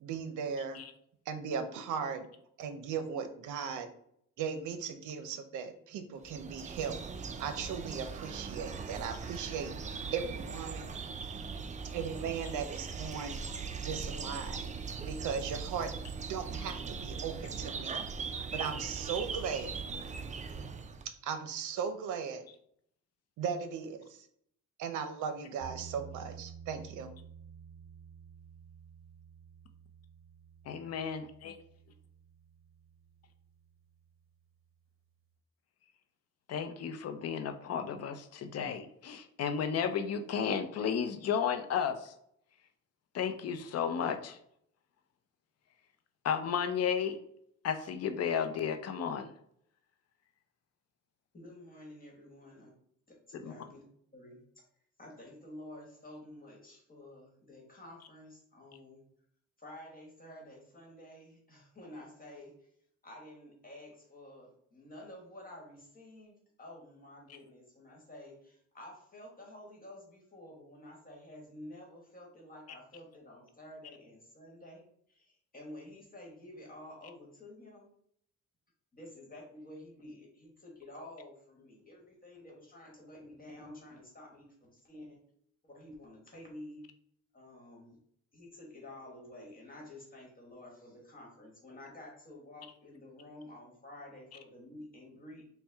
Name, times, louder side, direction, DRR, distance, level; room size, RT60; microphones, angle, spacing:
voice 1, 0.0-0.8 1.3-2.3 2.6-3.9 4.4-11.0 11.9-15.9 16.2-18.1 18.5-19.8 21.2-22.4 23.4-24.3 24.8-27.1, right 6 dB, 80° right, 8 dB, 0.6 m, -38 dB
sound 1, 6.2-21.1, right 5 dB, 25° right, 0.4 m, -40 dB
sound 2, 25.6-34.5, right 7 dB, 45° right, 0.9 m, -52 dB
voice 2, 30.7-31.5 36.5-42.1 43.1-44.4 46.2-47.2 47.6-49.3, left 7 dB, 55° left, 8 dB, 0.5 m, -33 dB
voice 3, 51.3-52.7 53.3-53.9 54.1-54.6 55.0-59.0 59.6-62.7 63.0-77.9 78.9-85.2 85.6-86.9 87.3-88.0 88.3-95.5, left 1 dB, 30° left, -1 dB, 1.3 m, -51 dB
4.2 x 2.2 x 3.4 m, 0.69 s
cardioid pair, 90°, 30 cm